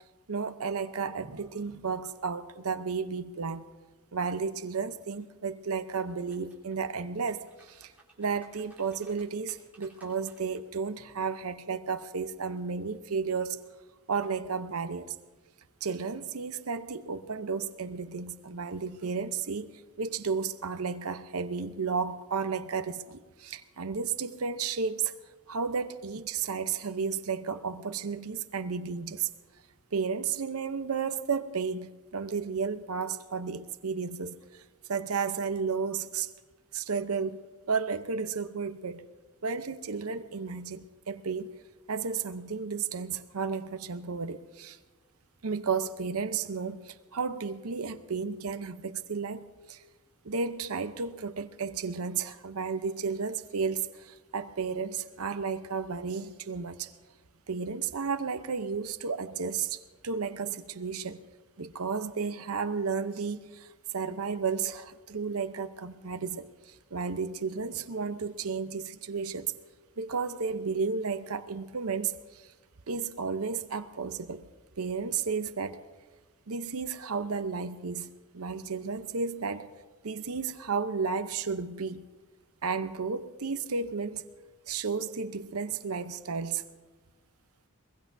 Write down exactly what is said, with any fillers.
No, I like uh, everything works out the way we plan, while the children think with like a belief in the endless that the possibilities because they don't have had like a face a many failures or like a barriers. Children sees that the open doors everything while the parents see which doors are like a heavy lock or like a risky, and this difference shapes how that each side views like a opportunities and the dangers. Parents remembers the pain from the real past or the experiences such as a loss, s- struggle or like a disappointment. While the children imagine a pain as a something distant or like a temporary because parents know how deeply a pain can affect the life, they try to protect a children's while the children feels a parents are like a worrying too much. Parents are like a used to adjust to like a situation because they have learned the survivals through like a comparison, while the children want to change the situations because they believe like a improvements is always a possible. Parents says that this is how the life is, while children says that this is how life should be. And both these statements shows the different lifestyles.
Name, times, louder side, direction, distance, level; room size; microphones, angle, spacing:
voice 1, 0.3-3.6 4.1-7.9 8.2-13.6 14.1-15.2 15.8-25.1 25.5-29.3 29.9-34.6 34.9-36.3 36.7-39.1 39.4-41.5 41.9-44.8 45.4-49.8 50.2-56.9 57.5-61.2 61.6-69.5 70.0-72.5 72.9-74.5 74.8-75.8 76.5-79.7 80.0-82.1 82.6-84.2 84.7-86.6, right 5 dB, 75° right, 0.8 m, -33 dB
sound 1, 5.8-6.7 7.1-10.6 11.0-11.2, right 2 dB, 5° right, 3.5 m, -59 dB
23.0 x 22.5 x 2.7 m
head